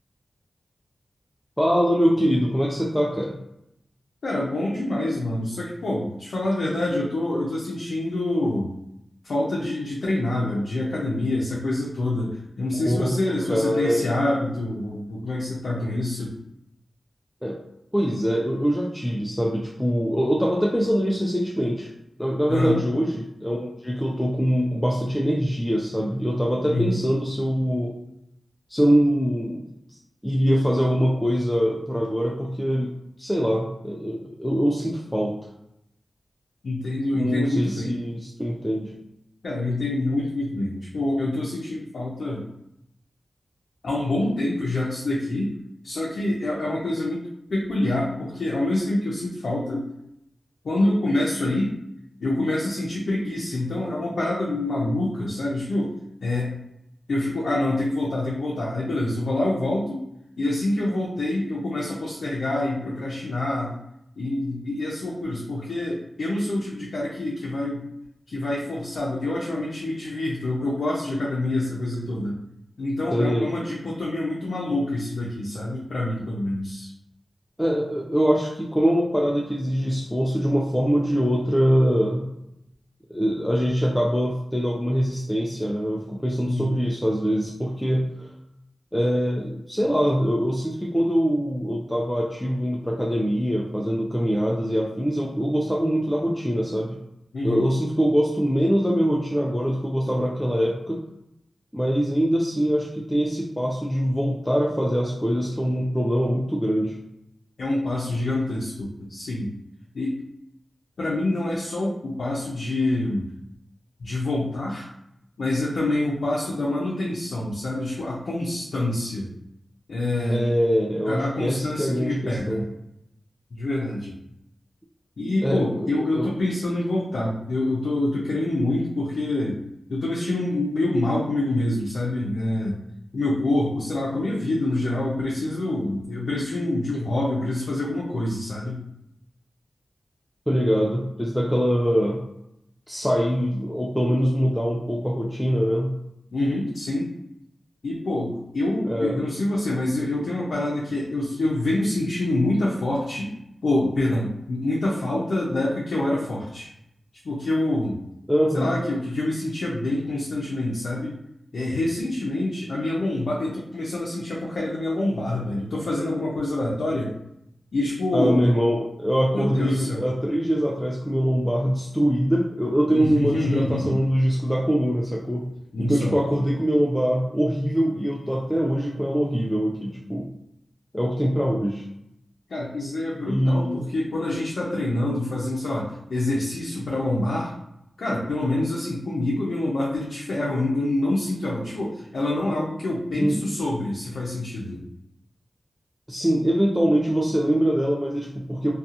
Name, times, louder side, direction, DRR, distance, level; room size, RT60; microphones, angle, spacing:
voice 1, 1.6-3.4 12.7-13.1 13.5-14.0 17.4-17.6 17.9-21.9 22.2-28.0 28.7-29.7 30.2-32.9 33.2-35.4 37.1-38.9 73.1-73.5 77.6-82.3 83.1-88.3 88.9-97.0 97.4-101.0 101.7-107.0 120.3-122.6 125.4-126.3 140.5-142.2 142.9-146.0 148.9-149.3 158.3-158.7 168.1-175.4 175.8-180.3 180.9-181.8 183.3-183.9 193.1-193.4 196.1-198.7, equal, 5° left, -3 dB, 0.3 m, -23 dB
voice 2, 4.2-8.7 9.2-16.3 22.5-22.8 26.6-27.0 36.6-37.9 39.4-42.4 43.8-45.5 45.8-49.9 50.6-51.7 52.2-55.9 56.2-56.5 57.1-60.0 60.4-63.8 64.2-67.8 68.3-72.4 72.8-76.9 86.5-86.8 97.3-97.6 107.6-109.5 109.9-110.2 111.0-113.3 114.0-114.9 115.4-119.3 119.9-120.4 121.1-122.6 123.5-124.2 125.2-129.6 129.9-132.8 133.1-138.8 146.3-147.1 147.8-153.3 153.6-156.7 157.2-158.0 158.5-161.1 161.5-167.1 167.7-168.5 169.3-170.1 172.9-174.0 175.7-176.2 182.5-187.5 188.0-194.8, left 1 dB, 85° left, -5 dB, 0.5 m, -26 dB
2.7 x 2.3 x 2.4 m, 0.80 s
wide cardioid pair, 100°, 0 cm